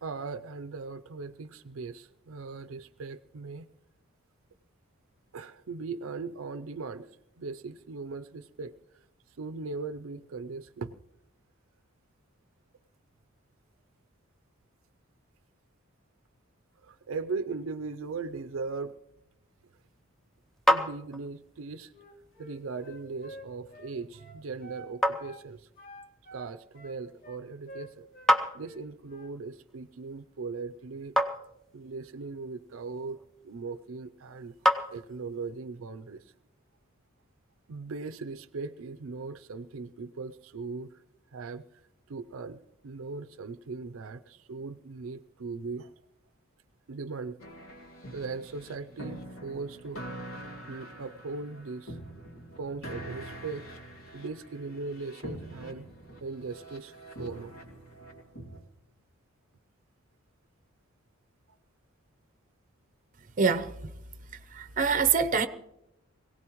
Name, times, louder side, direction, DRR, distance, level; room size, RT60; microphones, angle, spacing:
voice 1, 0.0-3.7 5.3-8.7 9.4-10.9 16.8-18.9 20.7-21.9 22.4-25.7 26.3-28.1 28.5-31.1 31.7-34.6 34.9-36.2 37.7-41.0 41.3-41.6 42.1-45.9 46.9-47.4 48.1-50.1 50.7-52.0 52.6-53.7 54.1-55.9 56.2-56.9 57.2-57.5, right 4 dB, 80° right, 11 dB, 0.5 m, -39 dB
sound 1, 19.7-35.5, equal, ahead, 0.8 m, -34 dB
Wind instrument woodwind instrument, 21.9-24.9 25.2-25.4 25.8-28.3 28.6-29.3, right 1 dB, 45° left, 2.4 m, -48 dB
sound 2, 47.4-58.6, right 1 dB, 85° left, 2.3 m, -44 dB
voice 2, 63.4-63.7 64.5-65.5, right 5 dB, 40° right, 12 dB, 0.7 m, -25 dB
22.0 x 17.0 x 3.0 m, 0.83 s
head